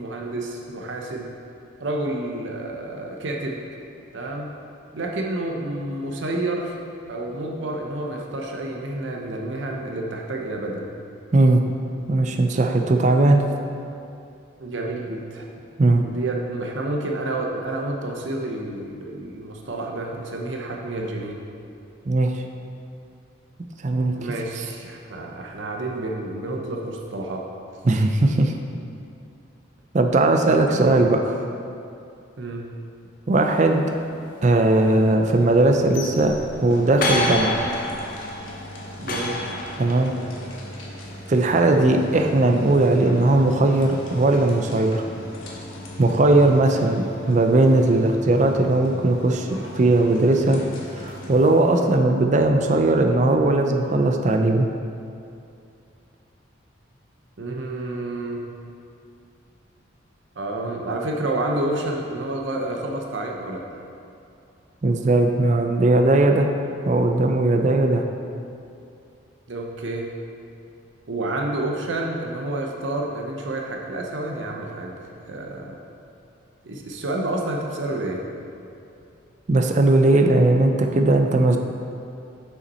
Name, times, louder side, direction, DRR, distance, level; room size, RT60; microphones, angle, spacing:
voice 1, 0.0-1.3 1.8-3.6 4.1-4.5 4.9-6.8 7.1-10.9 14.6-15.5 16.0-21.4 23.9-27.5 27.7-27.8 30.5-31.1 32.4-32.7 39.0-39.4 57.4-58.5 60.4-63.8 69.5-70.1 71.1-75.0 75.3-75.8 76.6-78.2, right 2 dB, 65° right, 0 dB, 0.7 m, -29 dB
voice 2, 11.3-11.6 12.1-13.4 15.8-16.0 22.1-22.4 23.8-24.1 24.6-24.7 27.8-28.5 29.9-31.2 33.3-33.9 34.4-37.6 39.8-40.1 41.3-45.0 46.0-49.5 49.8-50.6 51.0-54.7 64.8-66.5 66.8-68.0 79.5-81.6, right 2 dB, 35° right, 4 dB, 0.4 m, -18 dB
sound 1, 33.4-52.0, left 1 dB, 45° left, 0.6 m, -34 dB
sound 2, 35.3-51.3, equal, 80° left, 1.2 m, -39 dB
6.8 x 5.7 x 4.2 m, 2.5 s
head